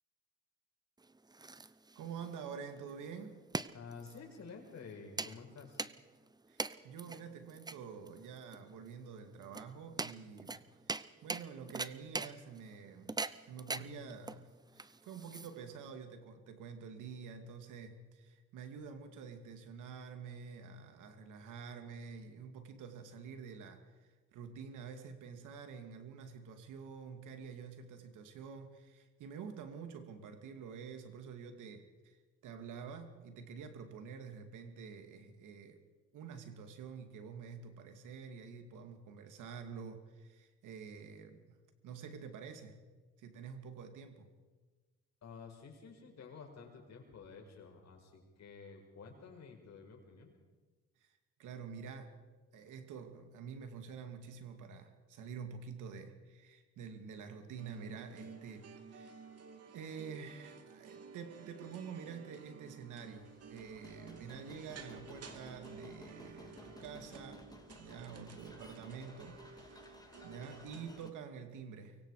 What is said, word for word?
¿Cómo anda, Oren? ¿Todo bien? Ah, sí, excelente. ¿Y cómo estás? Yo, mira, te cuento, ya volviendo del trabajo y bueno, lo que venía se me, se me ocurría, fue un poquito pesado, yo te, te cuento el día, entonces me ayuda mucho a distensionarme, a, a relajarme y un poquito a salir de la rutina, a veces pensar en alguna situación, qué haría yo en cierta situación y me gusta mucho compartirlo eso, por eso yo te, te hablaba y te quería proponer de repente eh, eh, una situación y que vos me des tu parecer y ahí podamos conversarlo. Eh, no sé qué te parece, si tenés un poco de tiempo. Ah, sí, sí, sí, tengo bastante tiempo, de hecho, así que cuéntame y te doy mi opinión. Claro, mira, eh, esto a mí me funciona muchísimo para salir un poquito de, de- de la rutina. Mira, este, eh, te, te propongo, mira, este, este escenario. Eh, mira, llega a la puerta de tu casa, ya, o tu departamento, ya, y tocan el timbre.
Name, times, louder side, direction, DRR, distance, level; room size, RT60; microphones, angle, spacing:
sound 1, 1.0-15.9, right 3 dB, 15° right, 0.7 m, -43 dB
voice 1, 2.0-3.4 6.5-13.1 13.4-32.2 32.4-35.8 36.1-41.5 41.8-42.8 43.2-44.3 51.0-51.1 51.4-52.2 52.5-59.1 59.7-67.5 67.8-72.0, right 6 dB, 85° right, 6 dB, 2.6 m, -48 dB
voice 2, 3.7-5.8 45.2-50.3, left 5 dB, 60° left, 2 dB, 5.9 m, -51 dB
sound 2, 57.6-71.1, right 5 dB, 55° right, 2.5 m, -54 dB
sound 3, 63.2-71.1, left 2 dB, 15° left, 2.3 m, -57 dB
24.0 x 23.5 x 5.0 m, 1.3 s
cardioid pair, 90°, 30 cm